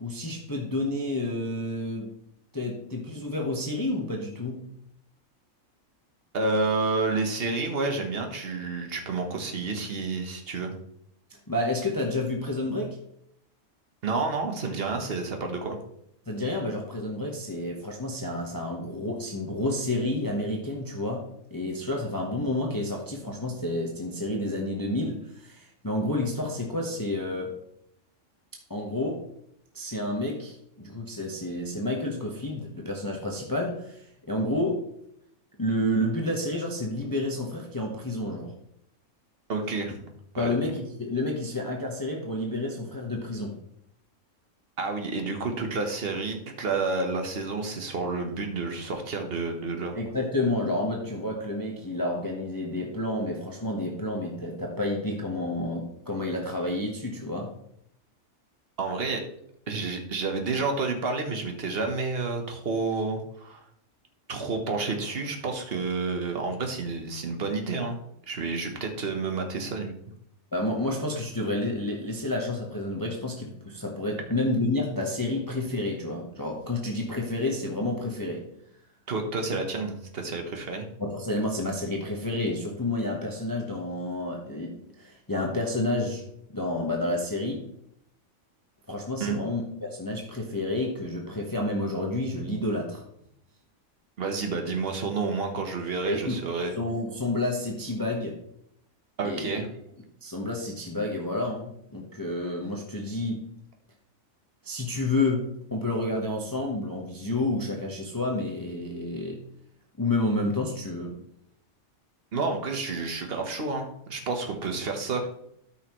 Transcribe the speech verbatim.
Ou si je peux te donner... euh, t'es, t'es plus ouvert aux séries ou pas du tout? Euh, les séries, ouais, j'aime bien. Tu, tu peux m'en conseiller si, si tu veux. Bah, est-ce que t'as déjà vu Prison Break? Non, non, ça me dit rien, c'est- ça parle de quoi? Ça te dit rien? Bah, genre Prison Break, c'est franchement c'est un, c'est un gros, c'est une grosse série américaine, tu vois. Et ce ça fait un bon moment qu'elle est sortie. Franchement, c'était c'était une série des années deux mille. Mais en gros, l'histoire, c'est quoi? C'est euh, en gros, c'est un mec, du coup, c'est c'est- c'est Michael Scofield, le personnage principal. Et en gros, le, le but de la série, genre, c'est de libérer son frère qui est en prison, genre. Ok, Enfin, le ouais. mec, il- le mec, il se fait incarcérer pour libérer son frère de prison. Ah oui, et du coup, toute la série, toute la, la saison, c'est sur le but de le sortir de, de là. Exactement, genre en mode tu vois que le mec il a organisé des plans, mais franchement des plans, mais t'as t'as pas idée comment, comment il a travaillé dessus, tu vois. En vrai, j'ai- j'avais déjà entendu parler, mais je m'étais jamais euh, trop, trop penché dessus. Je pense que, en vrai, c'est une, c'est une bonne idée, hein. Je vais, je vais peut-être me mater ça. Bah, moi, moi, je pense que tu devrais la- la- laisser la chance à Prison Break, je pense que ça pourrait même devenir ta série préférée, tu vois. Genre quand je te dis préférée, c'est vraiment préférée. Toi, toi, c'est la tienne, c'est ta série préférée? Moi, personnellement, c'est ma série préférée. Et surtout, moi, il y a un personnage dans, il y a un personnage dans, bah, dans la série. Franchement, c'est vraiment Hmm. mon personnage préféré que je préfère même aujourd'hui, je l'idolâtre. Vas-y, bah dis-moi son nom, au moins quand je le Bah, verrai, je écoute, saurai. son, son blaze, c'est T-Bag. Ok. Et son blaze, c'est T-Bag, et voilà, hein. Donc, euh, moi, je te dis, si tu veux, on peut le regarder ensemble, en visio, ou chacun chez soi, mais. Ou même en même temps, si tu veux. Non, en vrai, je, suis je suis grave chaud, hein. Je pense qu'on peut se faire ça.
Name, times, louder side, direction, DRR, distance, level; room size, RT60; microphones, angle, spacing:
voice 1, 0.0-2.1 2.5-4.7 11.5-13.0 16.3-27.6 28.7-29.3 29.7-34.8 35.6-38.5 40.4-43.6 49.9-57.5 70.5-78.4 81.0-86.2 86.5-87.7 88.9-93.0 96.0-96.4 96.8-98.3 99.2-99.6 100.2-103.5 104.6-109.4 110.0-111.1, left 2 dB, 15° left, -1 dB, 1.0 m, -30 dB
voice 2, 6.3-10.7 14.0-15.8 39.5-40.0 40.3-40.5 44.8-49.9 58.8-59.2 59.7-63.6 64.3-68.0 68.3-69.9 79.1-80.9 89.2-89.4 94.2-96.7 99.2-99.7 112.3-115.3, right 3 dB, 50° right, 4 dB, 1.3 m, -30 dB
13.0 x 5.6 x 3.1 m, 0.74 s
omnidirectional pair, 1.4 m